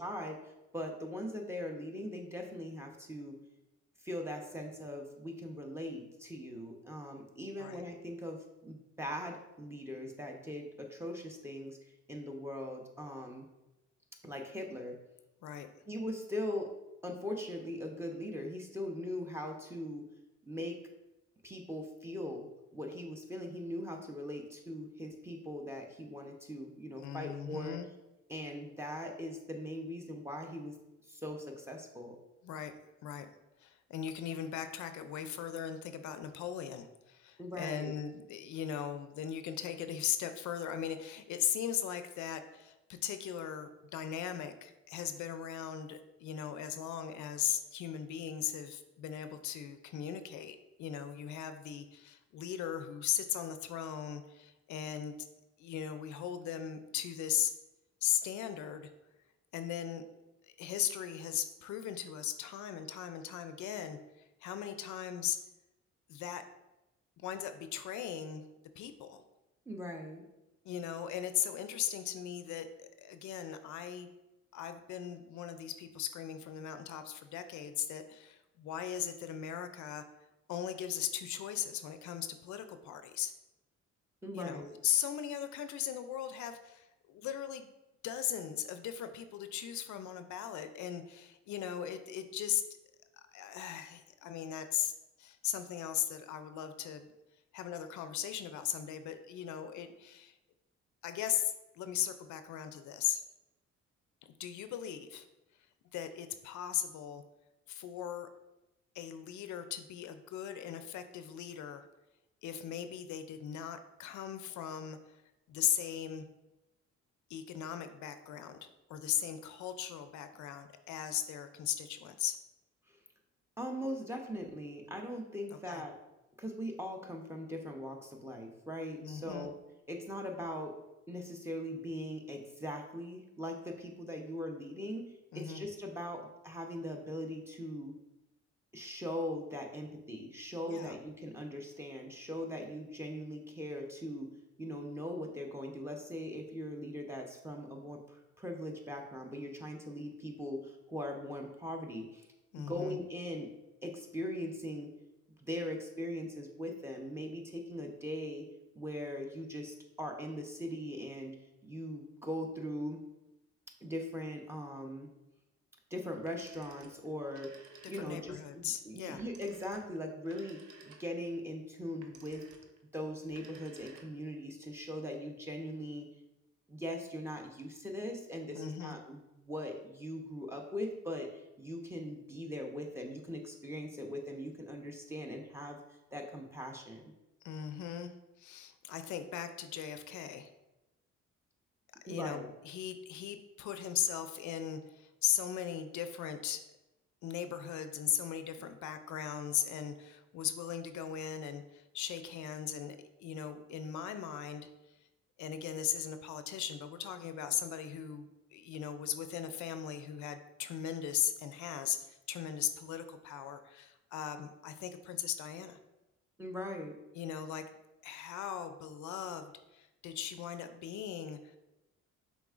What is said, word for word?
side, but the ones that they are leading, they definitely have to feel that sense of we can relate to you. Um, even when Right. I think of bad leaders that did atrocious things in the world, um, like Hitler, Right. he was still, unfortunately, a good leader. He still knew how to make people feel what he was feeling. He knew how to relate to his people that he wanted to, you know, fight for. Mhm. And that is the main reason why he was so successful. Right, right. And you can even backtrack it way further and think about Napoleon. Right. And, you know, then you can take it a step further. I mean, it, it seems like that particular dynamic has been around, you know, as long as human beings have been able to communicate. You know, you have the leader who sits on the throne, and, you know, we hold them to this standard, and then history has proven to us time and time and time again how many times that winds up betraying the people, Right. you know. And it's so interesting to me that, again, i i've been one of these people screaming from the mountaintops for decades that why is it that America only gives us two choices when it comes to political parties? You know, Right. so many other countries in the world have literally dozens of different people to choose from on a ballot. And, you know, it, it just, uh, I mean, that's something else that I would love to have another conversation about someday. But, you know, it, I guess, let me circle back around to this. Do you believe that it's possible for a leader to be a good and effective leader if maybe they did not come from the same economic background or the same cultural background as their constituents? Um, most definitely. I don't think Okay. that because we all come from different walks of life, right? Mm-hmm. So it's not about necessarily being exactly like the people that you are leading. It's Mm-hmm. just about having the ability to show that empathy, show Yeah. that you can understand, show that you genuinely care to, you know, know what they're going through. Let's say if you're a leader that's from a more pr- privileged background, but you're trying to lead people who are more in poverty, going Mm-hmm. in, experiencing their experiences with them, maybe taking a day where you just are in the city and you go through different um different restaurants or you Different know just neighborhoods. y- Yeah. y- exactly like really getting in tune with those neighborhoods and communities to show that you genuinely, yes, you're not used to this and this is not Mm-hmm. what you grew up with, but you can be there with them, you can experience it with them, you can understand and have that compassion. Mm-hmm. I think back to J F K. You know, Right. he he put himself in so many different neighborhoods and so many different backgrounds and was willing to go in and shake hands. And, you know, in my mind, and again, this isn't a politician, but we're talking about somebody who, you know, was within a family who had tremendous and has tremendous political power. Um, I think of Princess Diana. Right. You know, like, how beloved did she wind up being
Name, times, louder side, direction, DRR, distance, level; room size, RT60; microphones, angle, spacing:
voice 1, 0.0-3.4 4.0-11.8 12.1-13.5 14.2-15.0 15.9-16.7 17.0-20.1 20.4-20.8 21.4-22.5 22.7-27.8 28.3-30.8 31.1-32.2 37.4-37.9 69.7-70.2 84.2-84.7 123.6-125.9 126.4-129.5 129.9-130.7 131.1-135.1 135.3-137.9 138.7-144.3 144.6-152.3 152.6-153.5 153.8-154.9 155.4-158.5 158.7-161.4 161.6-163.0 163.8-165.1 165.9-167.5 167.9-172.4 172.9-176.1 176.7-185.8 186.1-187.1 192.1-192.5 216.4-217.0, left 1 dB, 10° right, 1 dB, 0.7 m, -40 dB
voice 2, 27.0-27.9 32.4-32.7 33.0-33.3 33.6-55.3 55.6-57.5 58.0-58.9 59.5-60.0 60.6-65.4 66.1-66.4 67.2-68.5 68.8-69.2 70.6-74.1 74.5-80.0 80.5-83.3 84.3-87.7 88.0-92.6 93.3-94.9 95.2-97.0 97.5-100.4 101.0-103.2 104.4-105.3 105.9-107.2 107.7-108.3 108.9-111.9 112.4-115.2 115.5-116.3 117.3-122.4 125.6-125.9 129.0-129.5 135.3-135.6 140.7-141.0 152.5-153.0 167.8-169.2 178.5-179.0 187.4-190.5 192.0-196.6 197.2-205.0 205.4-215.8 217.1-217.7 218.0-221.6, left 10 dB, 75° left, 9 dB, 0.5 m, -38 dB
Telephone, 166.2-168.4 169.2-171.3 172.0-172.8 173.2-174.4, right 5 dB, 75° right, 0.7 m, -56 dB
6.0 x 3.6 x 2.4 m, 0.98 s
cardioid pair, 90°, 30 cm